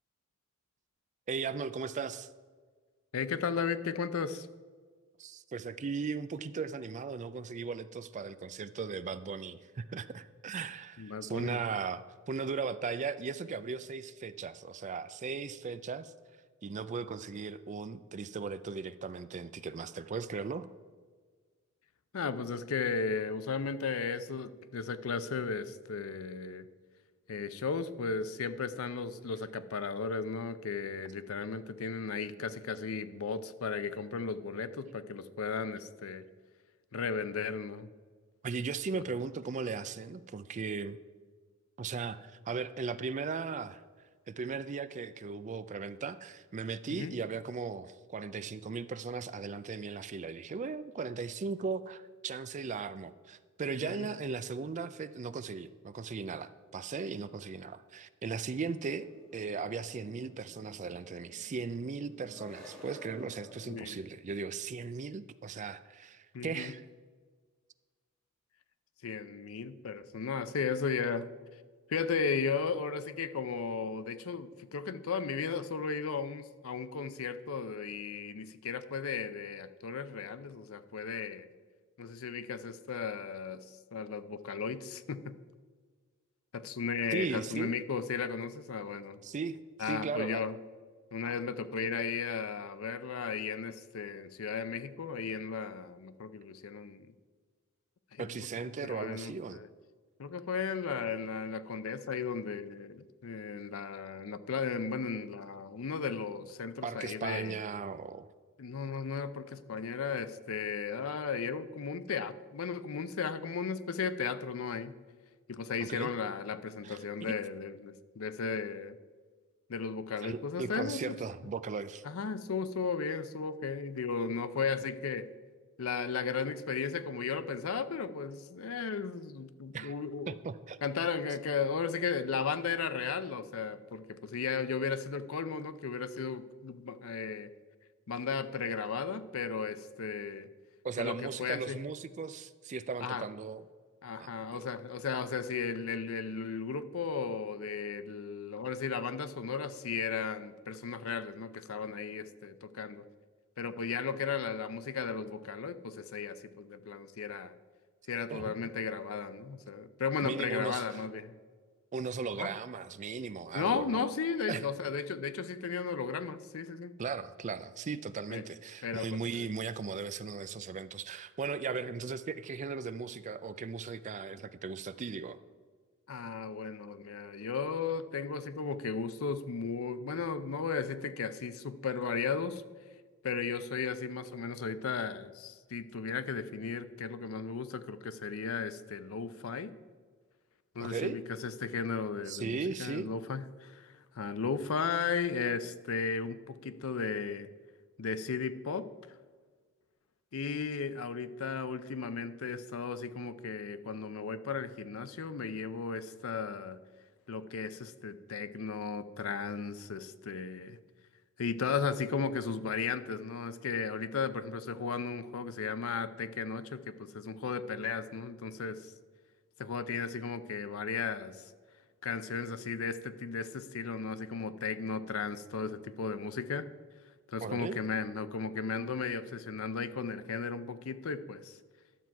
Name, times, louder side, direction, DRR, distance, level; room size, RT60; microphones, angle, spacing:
voice 1, 1.3-2.3 5.2-16.1 16.6-20.7 38.4-41.0 41.8-43.8 44.3-59.1 59.3-66.8 87.1-87.7 89.2-89.6 89.9-90.4 98.2-99.6 106.8-108.3 115.8-116.1 116.8-117.4 120.2-122.0 129.7-129.9 130.3-130.8 140.8-143.6 144.2-144.6 158.3-158.5 160.2-161.0 161.9-164.1 164.5-164.7 167.0-175.4 190.8-191.2 192.3-193.1 227.4-227.8, right 5 dB, 35° right, 14 dB, 0.4 m, -37 dB
voice 2, 3.1-4.5 11.0-11.6 22.1-26.6 27.3-36.2 36.9-37.9 38.9-39.0 46.9-47.1 53.8-54.1 63.6-64.0 66.3-66.7 69.0-71.3 71.9-81.5 82.0-83.6 83.9-85.4 86.5-89.2 89.8-90.6 91.1-97.1 98.1-98.5 98.8-99.7 100.2-107.6 108.6-114.9 115.5-119.0 119.7-121.2 122.0-125.3 125.8-130.3 130.8-137.5 138.1-140.5 141.0-141.8 143.0-143.2 144.0-153.0 153.6-157.5 158.1-161.3 162.4-162.5 163.5-166.9 168.3-168.4 168.8-169.5 176.1-182.6 183.2-189.7 190.8-197.5 198.0-198.9 200.3-206.8 207.3-210.8 211.4-218.9 219.6-221.5 222.0-226.7 227.3-231.6, left 5 dB, 75° left, 14 dB, 0.5 m, -35 dB
sound 1, 58.8-63.9, equal, 5° left, 2.0 m, -53 dB
12.0 x 7.5 x 4.6 m, 1.5 s
head